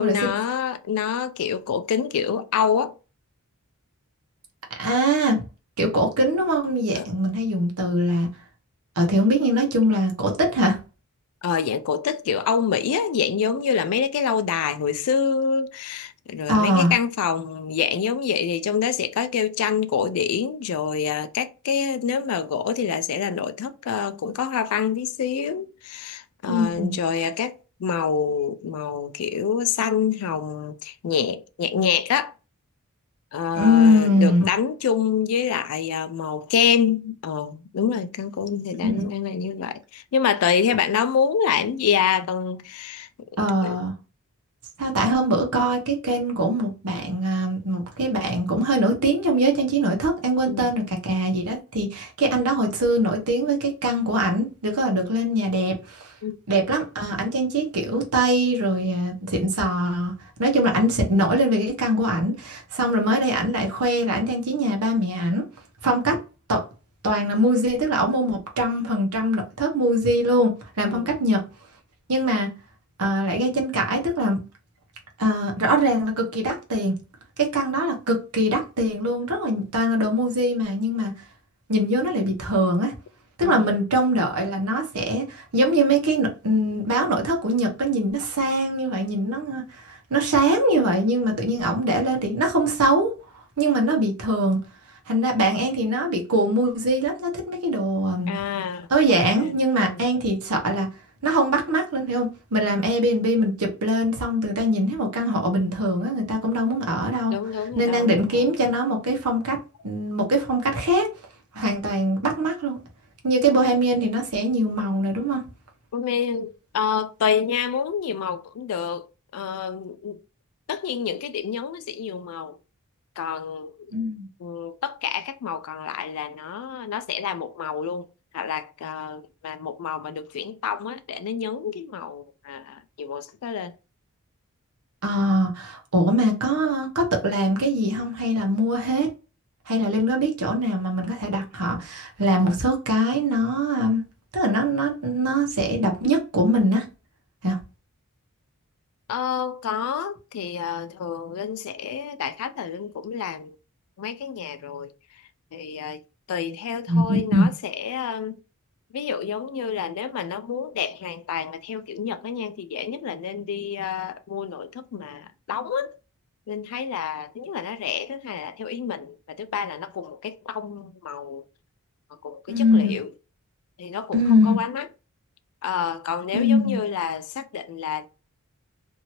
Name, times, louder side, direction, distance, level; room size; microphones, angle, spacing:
voice 1, 0.0-2.9 6.9-7.1 11.4-32.3 33.3-43.1 43.6-43.8 50.5-50.7 56.2-56.4 70.8-71.1 83.4-83.7 91.4-91.5 98.3-98.9 99.3-100.1 107.3-108.4 115.9-119.1 119.3-120.2 120.7-122.6 123.2-123.7 124.4-128.1 128.3-133.7 149.1-153.6 154.0-154.9 155.5-156.0 156.3-158.4 158.9-166.0 166.5-171.4 172.2-173.1 173.8-174.9 175.6-178.1, left 7 dB, 75° left, 0.3 m, -27 dB
voice 2, 4.8-5.4 5.8-8.3 9.0-10.8 16.5-16.9 26.5-27.0 33.5-34.5 38.8-39.0 43.4-43.9 44.8-56.0 56.5-60.1 60.4-65.4 65.8-66.2 66.5-66.6 67.0-70.5 70.8-71.4 72.1-72.5 73.0-74.4 75.2-76.9 77.4-81.1 81.7-82.9 83.4-93.1 93.6-94.6 95.1-98.3 98.9-100.9 101.2-107.3 107.8-109.6 109.8-111.1 111.5-112.8 113.2-115.4 123.9-124.3 135.0-139.1 139.7-144.0 144.3-146.8 147.4-147.6 156.9-157.5 172.5-172.9 174.1-174.6 176.3-176.8, equal, 85° right, 0.9 m, -22 dB
2.8 x 2.6 x 2.9 m
head